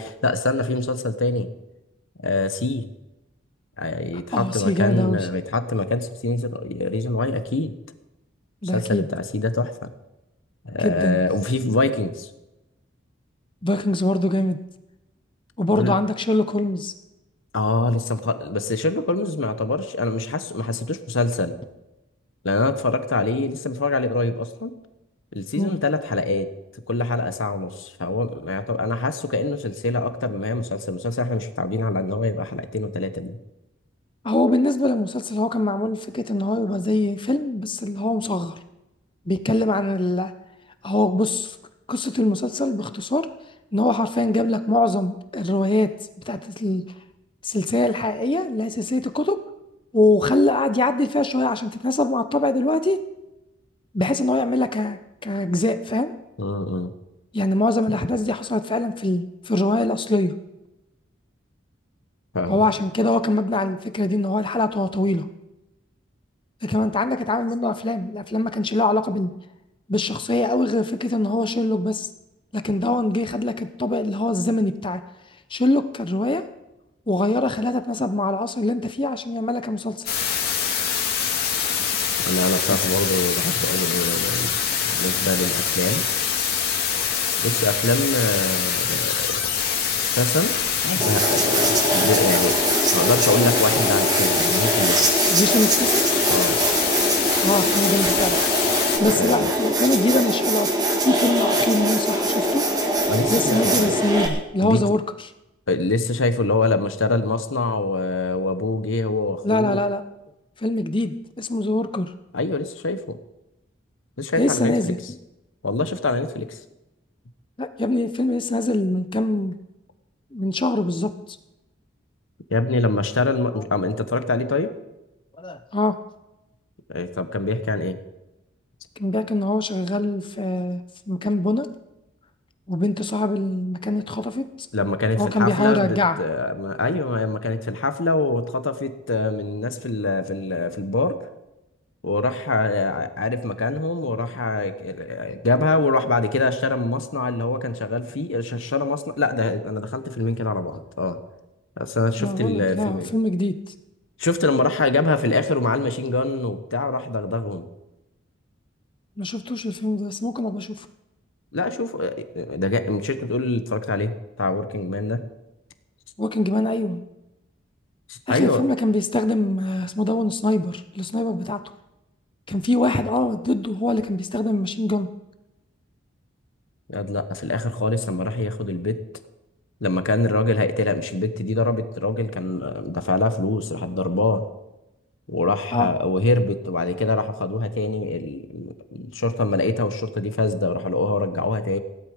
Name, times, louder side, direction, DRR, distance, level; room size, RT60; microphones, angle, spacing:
voice 1, 0.0-1.5 2.2-2.9 3.8-7.7 8.7-9.7 10.6-12.3 15.7-16.0 17.5-21.6 22.4-24.7 25.3-26.5 26.9-33.4 56.4-56.9 57.9-58.0 62.3-62.6 82.3-84.5 84.8-86.0 87.4-89.3 90.0-90.5 90.8-92.6 92.9-95.0 96.3-96.6 99.1-99.5 103.1-104.0 104.6-104.8 105.7-109.8 112.3-113.2 114.2-114.9 115.6-116.6 122.5-124.7 126.9-128.0 134.7-141.2 142.0-151.2 151.8-153.1 154.2-157.7 161.5-165.2 168.1-168.6 176.9-179.0 179.8-184.4 185.3-191.8, left 3 dB, 85° left, 11 dB, 1.1 m, -24 dB
voice 2, 4.3-5.2 8.6-9.1 10.8-11.2 13.6-14.6 15.6-16.9 25.5-25.7 34.2-38.6 39.3-40.3 40.8-41.6 41.9-43.3 43.7-45.9 46.3-46.8 47.4-49.4 49.9-53.0 53.9-56.1 57.3-60.3 62.5-65.2 66.6-69.3 69.9-72.1 72.5-75.0 75.5-76.4 77.1-80.1 95.3-96.0 97.4-98.4 99.0-102.7 103.3-105.0 109.4-110.1 110.6-112.1 114.4-115.0 117.6-119.5 120.3-121.1 125.4-126.0 129.0-130.8 131.1-131.7 132.7-134.5 135.2-136.2 152.2-153.6 159.2-160.9 166.2-167.0 168.3-171.6 172.5-175.1 185.7-185.9, left 2 dB, 25° left, 11 dB, 0.8 m, -23 dB
sound 1, 80.1-99.0, left 7 dB, 50° left, 2.6 m, -24 dB
sound 2, 91.0-104.3, right 1 dB, 20° right, 1.7 m, -22 dB
17.0 x 11.5 x 5.1 m, 0.93 s
head